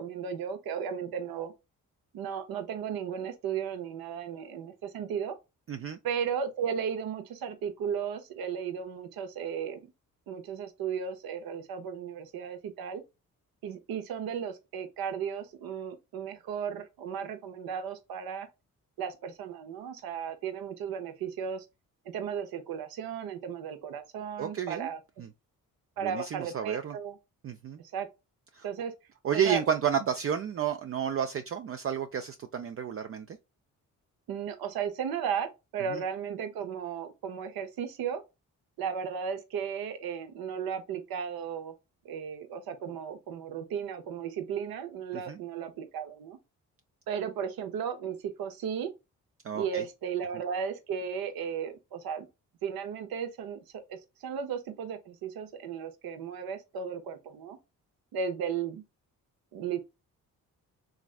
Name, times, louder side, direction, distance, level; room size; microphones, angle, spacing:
voice 1, 0.0-1.5 2.1-5.4 6.0-9.9 10.3-13.0 13.6-18.5 19.0-21.7 22.0-25.0 26.0-27.2 27.8-28.1 28.6-28.9 29.3-29.6 34.3-38.2 38.8-41.7 42.0-46.4 47.1-48.9 49.5-52.3 52.6-57.6 58.1-58.8 59.5-59.8, right 7 dB, 80° right, 0.7 m, -35 dB
voice 2, 5.7-6.0 24.4-24.9 25.2-25.3 26.0-27.0 27.4-27.8 28.5-28.6 29.2-33.3 35.9-36.0 45.3-45.4 49.4-49.8, right 8 dB, 40° right, 0.4 m, -31 dB
3.2 x 2.5 x 2.2 m
cardioid pair, 65°, 35 cm